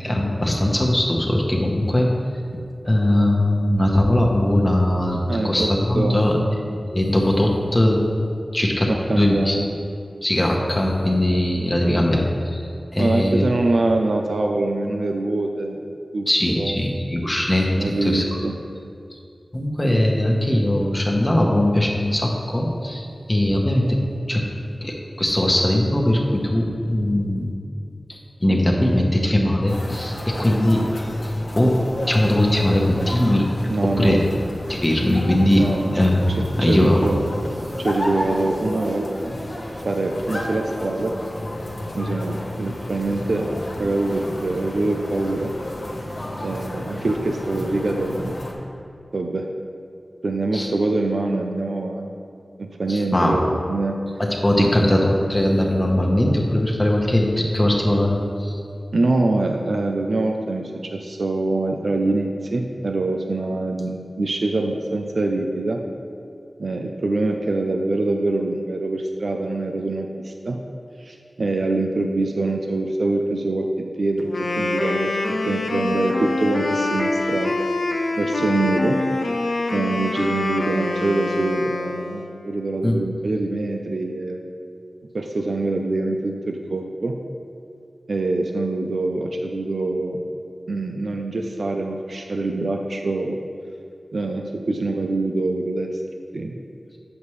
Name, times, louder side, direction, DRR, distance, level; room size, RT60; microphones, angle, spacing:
voice 1, 0.0-2.1 2.8-6.4 6.7-8.0 8.5-9.5 10.2-12.6 12.9-13.4 16.3-17.7 18.0-18.2 19.5-24.0 24.3-24.4 24.8-27.5 28.1-30.9 31.2-31.3 31.6-31.8 32.1-33.5 34.0-34.3 34.7-35.6 35.9-37.0 50.5-50.7 52.9-53.4 54.2-58.6 82.8-83.0, left 1 dB, 25° left, -1 dB, 1.1 m, -20 dB
voice 2, 5.3-6.2 8.9-9.7 11.8-12.1 13.0-16.3 16.5-16.8 17.8-18.5 33.7-34.4 35.6-36.0 36.4-37.2 37.8-39.3 39.8-41.1 41.9-45.5 46.4-48.4 49.1-49.5 50.2-52.1 52.6-53.9 54.6-54.7 58.9-65.8 66.6-70.6 71.0-73.7 74.0-75.2 75.5-77.5 78.2-79.0 79.7-84.4 85.1-87.2 88.1-90.2 90.7-93.4 94.1-96.0 96.3-96.5, right 2 dB, 70° right, 3 dB, 0.5 m, -24 dB
sound 1, 29.7-48.5, left 1 dB, 55° left, 1.2 m, -32 dB
Wind instrument woodwind instrument, 74.2-82.3, left 2 dB, 80° left, 0.6 m, -25 dB
8.2 x 7.1 x 3.2 m, 2.5 s
wide cardioid pair, 55°, 0 cm